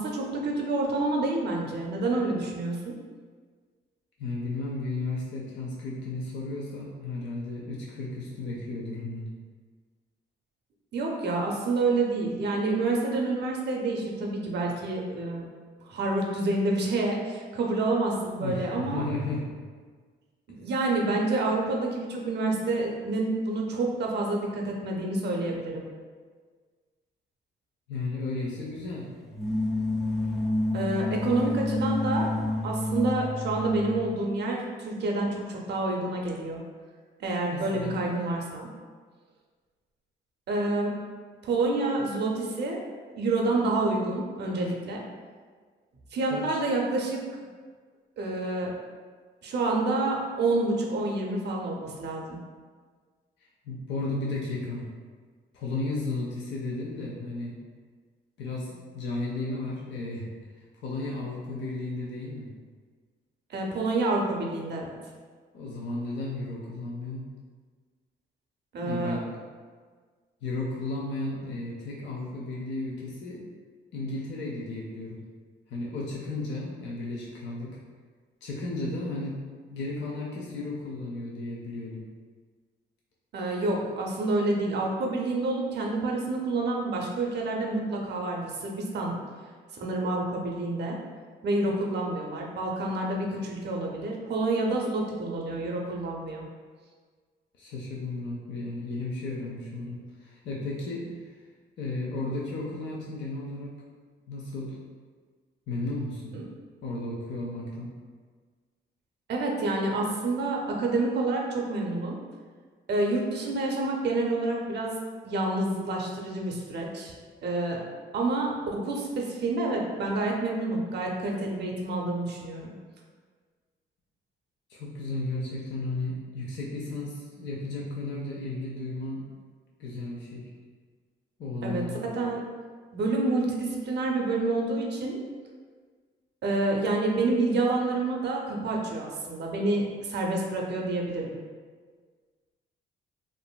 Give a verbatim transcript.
Aslında çok da kötü bir ortalama değil bence. Neden öyle düşünüyorsun? Yani bilmem, bir üniversite transkriptini soruyorsa herhalde üç kırk üstü bekliyordur onu. Yok ya, aslında öyle değil. Yani üniversiteden üniversiteye değişir tabii ki, belki e, Harvard düzeyinde bir şeye kabul alamazsın böyle, ama yani bence Avrupa'daki birçok üniversitenin bunu çok da fazla dikkat etmediğini söyleyebilirim. Yani öyleyse güzel. Ee, ekonomik açıdan da aslında şu anda benim olduğum yer Türkiye'den çok çok daha uyguna geliyor. Eğer böyle bir Mesela kaygın varsa. Ee, Polonya zlotisi Euro'dan daha uygun öncelikle. Fiyatlar da kaç? yaklaşık e, şu anda on buçuk on yirmi falan olması lazım. Bu arada bir dakika. Polonya zlotysi dedin de hani biraz cahilliğime ver. Ee, Polonya Avrupa Birliği'nde değil mi? Ee, Polonya Avrupa Birliği'nde, evet. O zaman neden euro kullanmıyor? Yani ben Ee, euro kullanmayan e, tek Avrupa Birliği ülkesi İngiltere'ydi diye biliyorum. Hani o çıkınca, yani Birleşik Krallık çıkınca da hani geri kalan herkes euro kullanıyor diye biliyordum. e, Yok, aslında öyle değil. Avrupa Birliği'nde olup kendi parasını kullanan başka ülkelerde mutlaka vardır. Sırbistan sanırım Avrupa Birliği'nde ve euro kullanmıyorlar. Balkanlarda birkaç ülke olabilir. Polonya'da zloty kullanıyor, euro kullanmıyor. Şaşırdım buna. Yani yeni bir şey öğrenmiş oldum. E peki, e, oradaki okul hayatın genel olarak nasıl? Memnun musun orada okuyor olmaktan? Evet, yani aslında akademik olarak çok memnunum. Ee, yurt dışında yaşamak genel olarak biraz yalnızlaştırıcı bir süreç. Ee, Ama okul spesifiğinde evet, ben gayet memnunum. Gayet kaliteli bir eğitim aldığımı düşünüyorum. Çok güzel gerçekten, hani yüksek lisans yapacak kadar da ilgi duyman güzel bir şey o Evet, alana. zaten bölüm multidisipliner bir bölüm olduğu için e, yani benim bilgi alanlarıma da kapı açıyor aslında. Beni serbest bırakıyor diyebilirim.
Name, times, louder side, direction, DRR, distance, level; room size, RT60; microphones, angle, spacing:
voice 1, 0.0-3.0 10.9-15.4 15.9-19.0 20.5-25.8 30.7-32.3 32.6-36.6 37.2-38.7 40.5-41.0 41.4-42.8 43.2-45.0 46.1-47.2 48.2-48.7 49.4-52.4 63.5-64.9 68.7-69.2 83.3-89.1 89.7-91.0 91.4-96.4 106.3-106.4 109.3-112.2 112.9-114.9 115.2-117.8 118.1-122.7 131.6-132.4 132.9-135.2 136.4-141.4, right 2 dB, 60° right, 0 dB, 0.6 m, -28 dB
voice 2, 4.2-9.3 18.4-19.4 27.9-29.1 37.5-38.0 46.3-46.7 53.6-54.9 55.5-57.6 58.4-60.3 60.6-62.5 65.5-67.3 68.8-69.3 70.4-73.4 73.9-75.2 75.7-77.8 78.4-79.4 79.7-82.0 97.6-101.4 101.8-103.7 104.3-104.8 105.7-106.3 106.8-107.9 124.7-129.3 129.8-130.5 131.4-132.0, left 2 dB, 65° left, -4 dB, 0.5 m, -34 dB
sound 1, 29.3-34.0, left 1 dB, ahead, 0.4 m, -28 dB
2.9 x 2.5 x 2.2 m, 1.5 s
cardioid pair, 90°, 20 cm